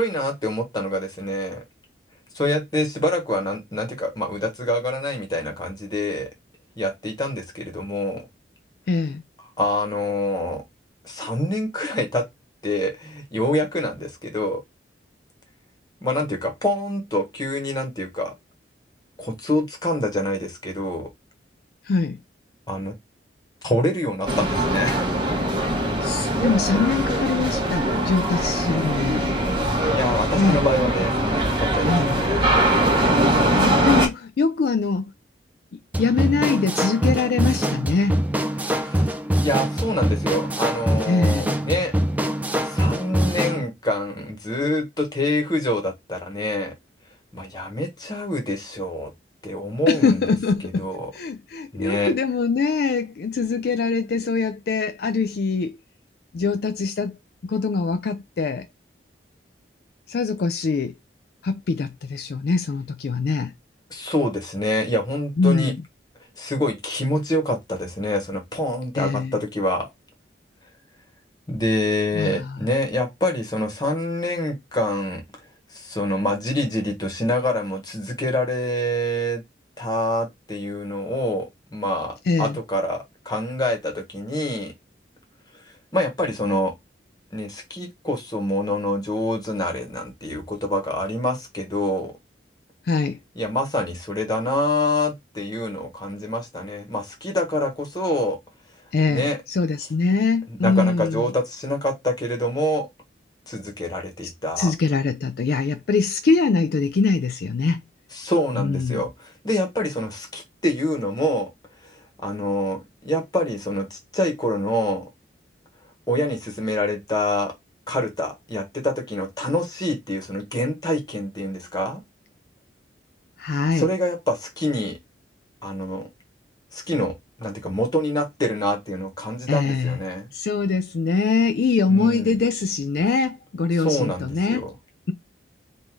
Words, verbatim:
いなって思ったのがですね、そうやってしばらくはなんなんていうか、まあ、うだつが上がらないみたいな感じでやっていたんですけれども、ええ。あの、さんねんくらい経ってようやくなんですけど、ま、なんていうか、ポーンと急になんていうか、コツを掴んだじゃないですけど、はい。あの、倒れるようになったんですね。でもさんねんかかりました？上達するのに。いや、私の場合はね、そんなにかかっちゃいませんね。でも、よくあの、いやめないで続けられましたね。いや、そうなんですよ。あの、ええ。ね、さんねんかんずっと低浮上だったらね、ま、やめちゃうでしょうって思うんですけど、ね。よくでもね、続けられてそうやってある日、上達したことが分かって、さぞかしハッピーだったでしょうね、その時はね。そうですね。いや、ほんとにうん。すごい気持ち良かったですね。そのポーンって上がったええ。時は。で、ああ。ね、やっぱりそのさんねんかん、その、ま、じりじりとしながらも続けられたっていうのを、まあ、ええ。後から考えた時に、ま、やっぱりその、ね、好きこそものの上手なれなんていう言葉がありますけど、はい。いや、まさにそれだなっていうのを感じましたね。ま、好きだからこそ、ええ、ね、そうですね。うなかなか上ん。達しなかったけれども、続けられていた。続けられたと。いや、やっぱり好きじゃないとできないですよね。そうなんですうん。よ。で、やっぱりその好きっていうのも、あの、やっぱりそのちっちゃい頃の親に勧められたカルタやってた時の楽しいっていうその原体験っていうんですか？それはい。がやっぱ好きに、あの、好きの、なんていうか、元になってるなっていうのを感じえたんですよえ、ね。そうですね。いいう思い出ん。ですしね、ご両親そうなんとね。ですよ。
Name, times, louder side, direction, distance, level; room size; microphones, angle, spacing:
voice 1, 0.0-1.6 2.3-6.3 6.8-8.2 9.6-10.6 11.0-12.2 12.6-14.6 16.0-18.3 19.2-21.1 22.7-22.9 23.6-25.0 29.9-32.6 38.6-39.0 39.4-41.9 42.6-46.7 47.3-49.1 49.4-50.2 50.6-51.1 51.7-52.1 63.9-65.7 66.4-69.9 71.5-75.2 75.7-79.4 79.8-81.4 81.7-84.7 85.9-86.7 87.3-92.1 93.3-98.4 99.1-99.4 100.6-102.9 103.5-104.7 108.1-111.5 111.8-115.1 116.1-117.5 117.9-122.0 123.7-125.0 125.6-126.1 126.7-127.1 127.4-130.3 131.9-132.3 133.8-134.7, left 1 dB, 20° left, 1.2 m, -26 dB
voice 2, 8.9-9.2 21.8-22.2 26.0-29.2 30.4-30.6 31.8-32.2 33.1-35.1 35.7-38.2 41.1-41.5 49.9-50.9 51.1-55.8 56.3-57.1 57.4-58.7 60.1-60.9 61.4-63.5 65.4-65.8 69.0-69.4 72.1-72.6 82.3-82.6 92.8-93.2 98.9-101.2 104.6-107.8 108.5-109.0 123.4-123.9 129.5-130.0 130.3-134.7, left 4 dB, 60° left, 0.3 m, -23 dB
sound 1, 24.3-34.1, right 1 dB, 25° right, 1.1 m, -21 dB
sound 2, 35.9-43.6, equal, 10° right, 0.4 m, -23 dB
3.6 x 2.6 x 4.6 m
head